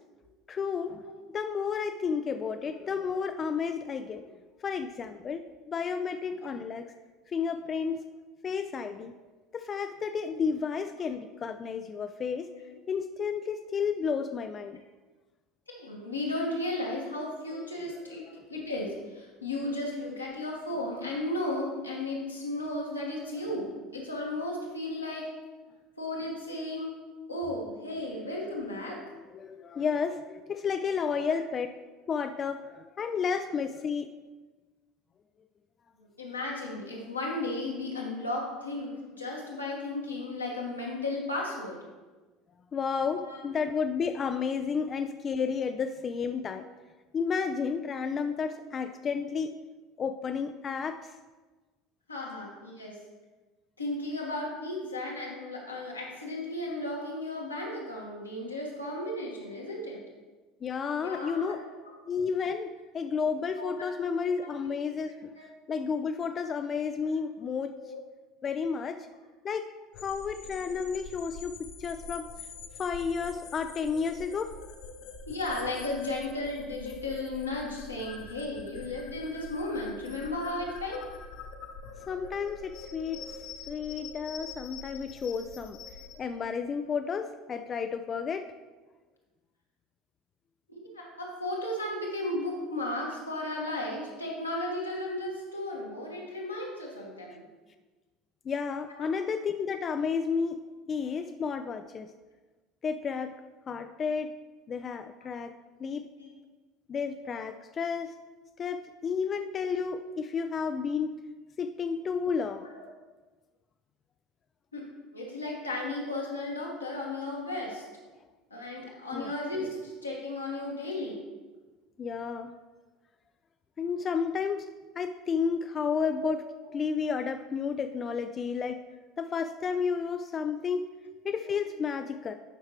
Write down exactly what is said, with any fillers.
True, the more I think about it, the more amazed I get. For example, biometric unlocks, fingerprints, face I D. The fact that a device can recognize your face instantly still blows my mind. We don't realize how futuristic it is. You just look at your phone and know and it knows that it's you. It's almost feel like phone is saying, "Oh, hey, welcome back." Yes, it's like a loyal pet, smarter and less messy. Imagine if one day we unlock things just by thinking like a mental password. Wow, that would be amazing and scary at the same time. Imagine random thoughts accidentally opening apps. Haha, yes. Thinking about pizza and uh, accidentally unlocking your bank account. Dangerous combination, isn't it? Yeah, you know, even a global photos memories amazes me. Like Google Photos amaze me much, very much. Like how it randomly shows you pictures from five years or ten years ago. Yeah, like a gentle digital nudge saying, "Hey, you lived in this moment. Remember how it felt?" Sometimes it's sweet, sweet. Uh, sometimes it shows some embarrassing photos. I try to forget. Yeah, our photos have become bookmarks for our lives. Technology doesn't just store more, it reminds us of them. Yeah, another thing that amazes me is smartwatches. They track heart rate, they have track sleep, they track stress, steps, even tell you if you have been sitting too long. Hmm, it's like tiny personal doctor on your wrist and on Yeah. your wrist, checking on you daily. Yeah. And sometimes I think how about quickly we adopt new technology. Like the first time you use something, it feels magical.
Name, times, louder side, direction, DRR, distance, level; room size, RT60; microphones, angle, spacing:
voice 1, 0.5-1.0 1.3-4.4 4.6-6.9 7.3-8.0 8.4-9.1 9.5-12.5 12.9-14.8 17.7-17.8 18.1-18.3 29.1-31.7 32.1-34.1 42.7-46.7 47.1-49.5 50.0-51.1 60.6-61.6 62.1-65.3 65.7-67.7 68.4-69.0 69.4-69.7 70.0-71.5 71.8-72.3 72.8-74.5 82.1-83.2 83.7-85.8 86.2-88.5 98.5-100.6 100.9-102.1 102.8-103.3 103.7-104.3 104.7-105.5 105.8-106.0 106.9-108.1 108.6-111.1 111.6-112.6 119.1-119.3 122.0-122.5 123.8-124.7 125.0-126.4 126.7-128.8 129.2-130.9 131.2-132.3, left 6 dB, 30° left, 8 dB, 0.4 m, -31 dB
voice 2, 15.8-18.2 18.5-25.3 26.0-27.0 27.3-29.0 31.1-31.4 36.2-41.8 43.1-43.4 52.1-53.0 53.8-60.0 61.0-61.9 63.6-64.1 64.4-64.5 65.4-65.5 67.8-68.0 75.3-81.1 90.7-97.4 98.9-99.1 105.2-105.3 106.2-106.3 112.6-112.9 114.7-117.8 118.5-121.2 126.2-126.3 131.0-131.2, left 2 dB, 85° left, -3 dB, 1.5 m, -35 dB
tonal drone with frequencies above the hearing range, 69.9-86.2, left 5 dB, 55° left, 0.8 m, -45 dB
11.0 x 5.6 x 3.0 m, 1.3 s
figure-of-eight pair, 65°, 0 cm